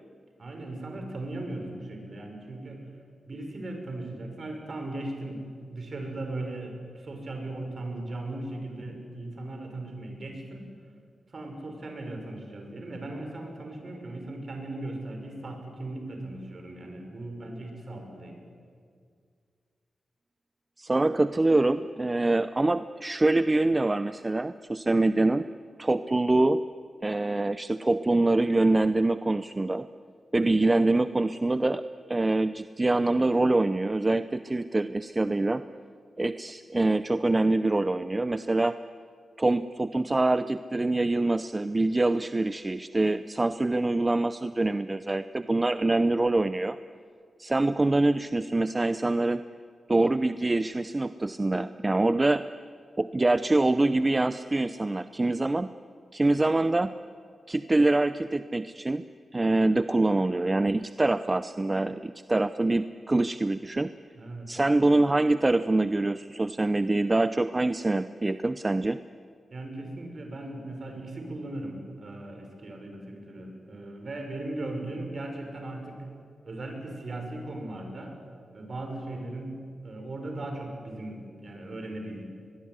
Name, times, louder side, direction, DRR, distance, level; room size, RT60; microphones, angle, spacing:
voice 1, 0.4-2.8 3.3-10.7 11.3-18.4 64.1-64.5 69.5-76.0 76.4-78.1 78.5-79.6 79.8-82.2, right 2 dB, 55° right, 3 dB, 6.3 m, -38 dB
voice 2, 20.8-25.5 25.8-26.6 27.0-29.9 30.3-31.8 32.1-35.6 36.2-38.8 39.4-46.8 47.4-49.4 49.9-52.5 53.0-55.7 56.1-56.9 57.5-59.0 59.3-63.9 64.5-69.0, right 2 dB, 25° right, 12 dB, 0.7 m, -25 dB
22.5 x 21.5 x 9.8 m, 2.2 s
cardioid pair, 65°, 0 cm